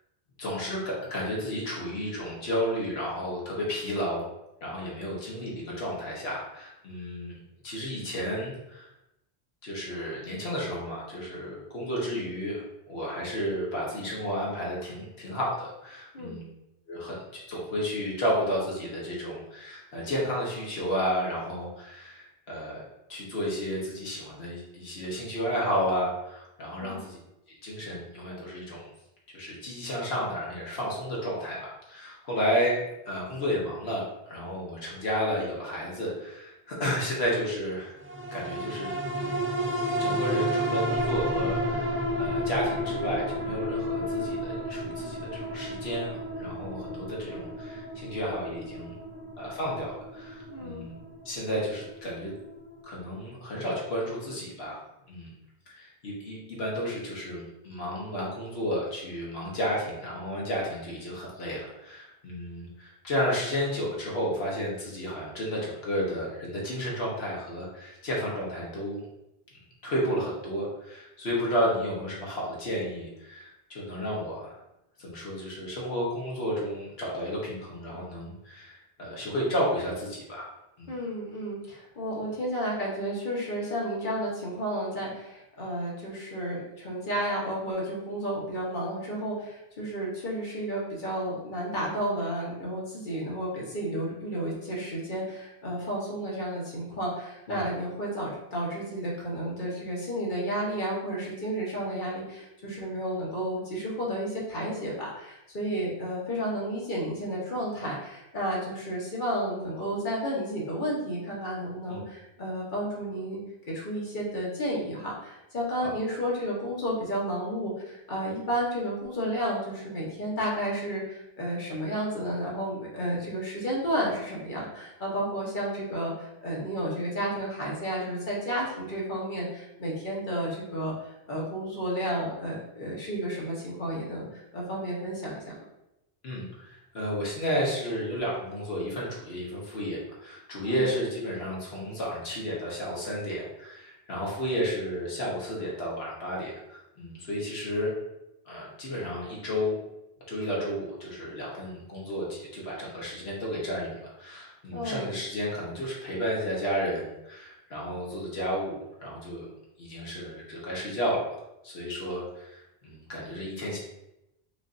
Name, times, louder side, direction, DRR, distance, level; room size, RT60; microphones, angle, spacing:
voice 1, 0.4-4.2 4.6-7.3 7.6-8.9 9.6-12.6 12.9-16.4 16.9-27.2 27.6-28.8 29.3-38.0 38.3-39.4 40.0-48.9 49.4-50.9 51.2-52.3 52.8-54.8 55.1-55.3 55.7-69.0 69.8-74.5 75.0-80.4 80.8-80.9 97.5-97.6 111.9-112.0 115.8-115.9 136.2-147.9 148.4-149.8 150.3-159.5 159.8-163.8, equal, 80° left, -5 dB, 1.4 m, -32 dB
Sci-Fi Distant Horn, 38.1-52.7 53.2-53.3, equal, 20° right, 0.3 m, -32 dB
voice 2, 50.5-50.9 80.9-113.4 113.7-130.9 131.3-135.6 140.6-140.8 154.7-155.1, equal, 55° left, -4 dB, 1.2 m, -32 dB
5.0 x 2.6 x 2.6 m, 0.90 s
omnidirectional pair, 1.0 m